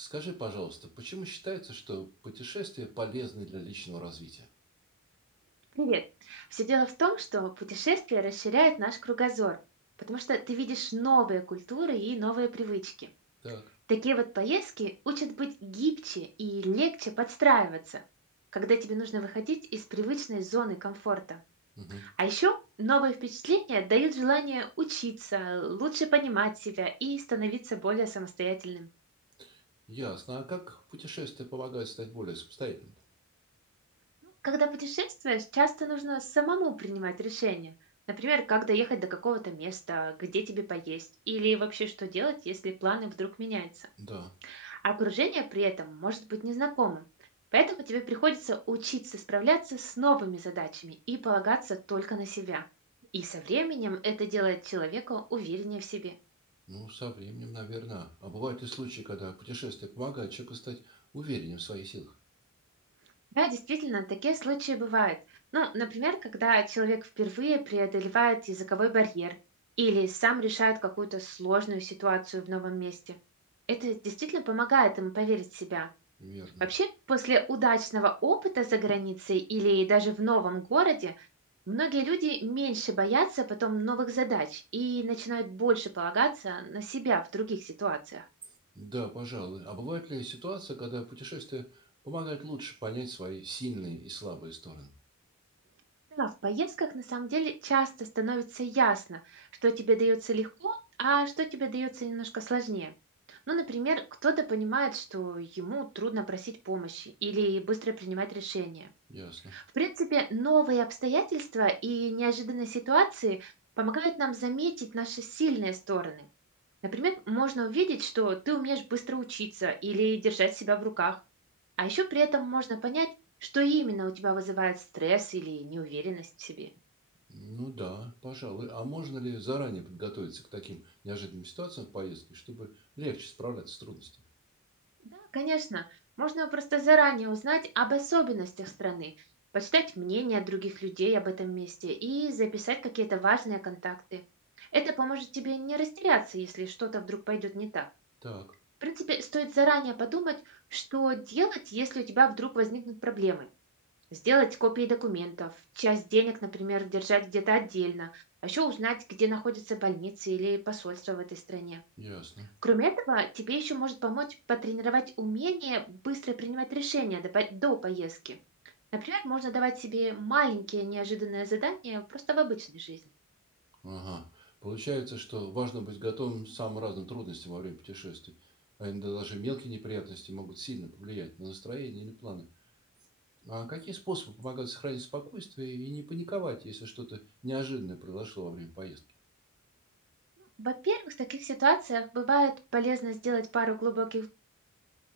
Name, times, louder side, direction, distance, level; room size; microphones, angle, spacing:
voice 1, 0.0-4.5 13.4-13.7 21.8-22.1 29.4-29.6 29.9-32.9 44.0-44.3 56.7-62.1 76.2-76.7 88.7-94.9 109.1-109.5 127.3-134.1 148.2-148.5 162.0-162.5 173.8-178.3 178.8-182.4 183.4-189.0, right 2 dB, 20° right, 1.3 m, -39 dB
voice 2, 5.8-9.6 10.1-13.1 13.9-18.0 18.5-21.4 21.9-28.9 34.4-37.7 38.2-43.7 44.4-47.0 47.5-52.6 53.1-56.1 63.4-65.2 65.5-69.3 69.8-73.2 73.7-75.9 76.7-81.3 81.7-88.2 96.1-102.9 103.3-108.9 109.5-116.2 116.8-121.2 121.8-123.1 123.5-126.7 135.1-135.8 136.2-139.1 139.5-144.2 144.6-147.9 148.8-153.5 154.1-161.8 162.6-168.4 168.9-173.0 190.6-194.3, right 4 dB, 55° right, 0.6 m, -29 dB
4.9 x 4.3 x 5.7 m
head